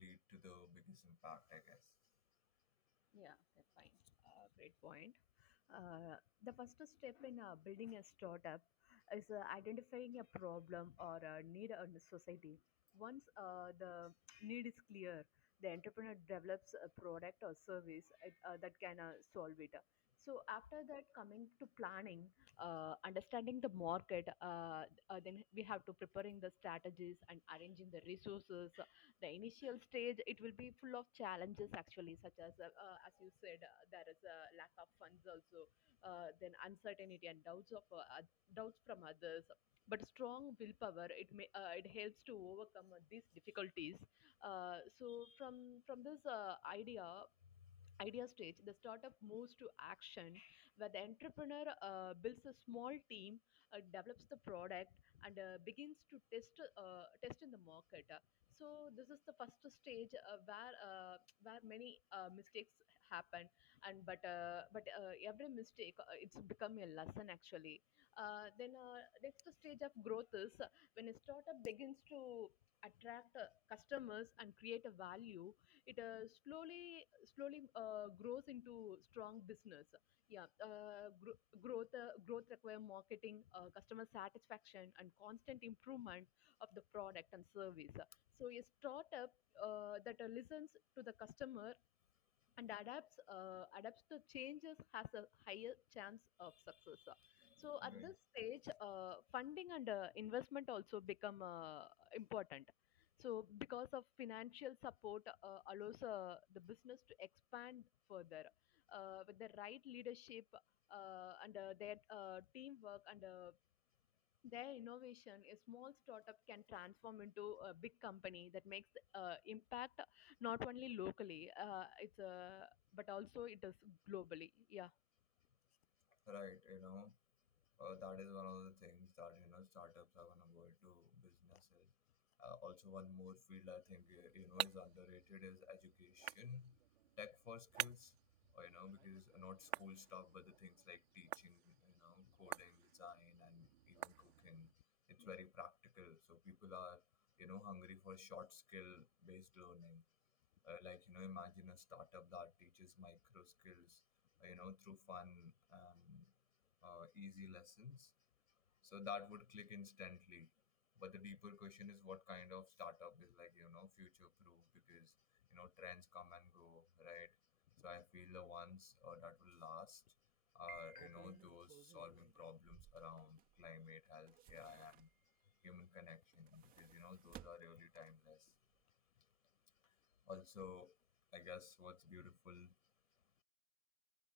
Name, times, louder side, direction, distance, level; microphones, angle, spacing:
voice 1, 0.0-1.9 45.2-45.5 96.5-98.1 126.3-127.2 127.8-131.9 132.4-136.8 137.2-138.1 138.5-144.7 145.1-147.0 147.4-150.0 150.6-154.0 154.4-156.3 156.8-158.1 158.8-160.5 161.0-165.1 165.5-167.3 167.8-170.0 170.5-175.1 175.6-178.5 180.3-181.0 181.3-182.7, left 6 dB, 70° left, 5.6 m, -55 dB
voice 2, 4.2-5.1 5.4-12.6 12.9-15.3 15.6-19.8 20.2-39.4 39.9-47.3 48.0-58.2 58.6-72.5 72.8-79.9 80.3-88.1 88.4-90.7 91.0-91.8 92.6-97.2 97.6-102.7 103.2-108.5 108.9-110.6 110.9-113.6 114.4-124.9 145.2-145.3, left 12 dB, 45° left, 0.7 m, -51 dB
sound 1, 133.9-144.7, right 13 dB, 45° right, 2.5 m, -51 dB
sound 2, 169.0-169.2 169.6-169.7 170.6-173.7 174.1-175.4 176.2-178.3 178.7-178.8, right 13 dB, 20° right, 2.6 m, -63 dB
figure-of-eight pair, 120°, 42 cm